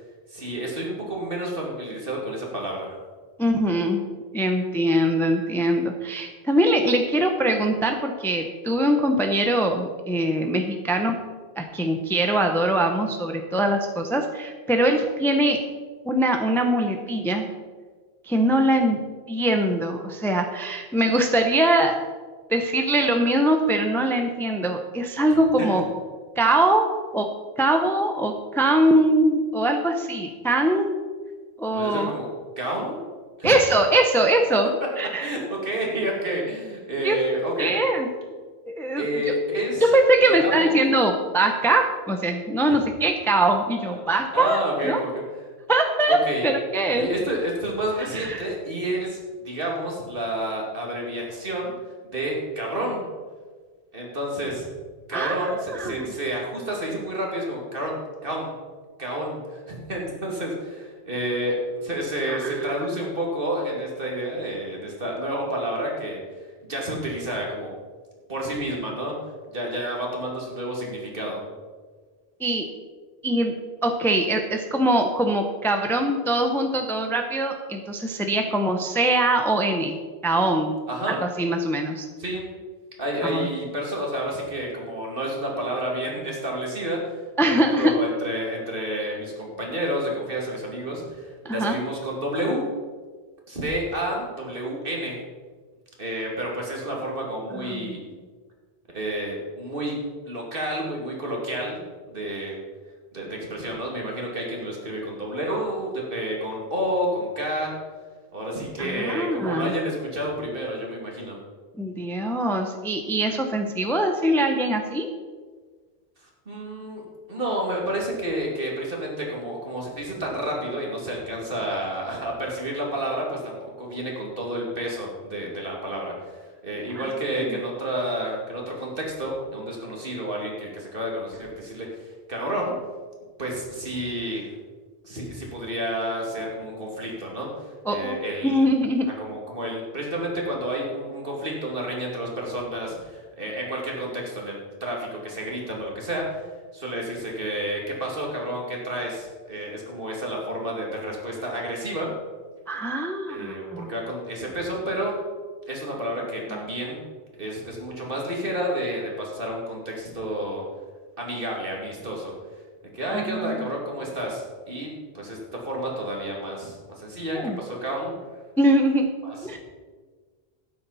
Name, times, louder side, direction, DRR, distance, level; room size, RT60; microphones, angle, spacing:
voice 1, 0.3-3.0 25.6-25.7 31.7-32.3 32.6-33.0 33.4-33.5 35.2-37.7 39.0-39.8 40.2-40.8 43.8-44.0 44.3-45.2 46.1-46.5 46.9-51.7 52.0-53.0 53.9-54.6 55.1-57.9 58.2-58.5 59.0-66.2 66.6-67.8 68.3-69.1 69.5-71.5 80.9-81.2 82.2-82.5 83.0-87.0 87.4-92.6 93.5-95.2 96.0-98.0 98.9-100.0 100.3-101.8 102.1-102.6 103.1-107.7 108.3-111.4 116.5-117.0 117.3-126.3 126.6-132.7 133.4-134.5 135.0-138.7 139.2-146.4 146.7-152.1 153.3-155.1 155.7-157.0 157.4-160.6 161.2-162.3 162.9-168.1 169.2-169.6, right 1 dB, 60° right, -2 dB, 2.7 m, -30 dB
voice 2, 3.4-4.0 4.3-11.2 11.6-15.6 16.0-17.5 18.2-19.0 19.3-22.0 22.5-25.8 26.4-26.9 27.1-30.9 31.6-32.1 33.4-34.7 35.0-35.3 37.0-37.2 37.6-38.1 38.7-39.4 39.8-45.0 45.7-47.1 48.1-48.4 55.1-56.1 62.3-62.6 72.4-72.7 73.2-73.6 73.8-80.0 80.2-80.8 81.1-82.1 83.2-83.5 87.4-87.9 89.0-89.1 91.4-91.8 97.6-98.0 108.8-109.7 111.8-115.1 126.9-127.0 127.4-127.6 137.9-139.1 152.7-153.9 156.5-156.6 163.1-163.7 167.4-167.6 168.6-169.1 169.4-169.6, right 1 dB, ahead, 5 dB, 0.7 m, -22 dB
12.5 x 9.5 x 4.1 m, 1.5 s
omnidirectional pair, 1.1 m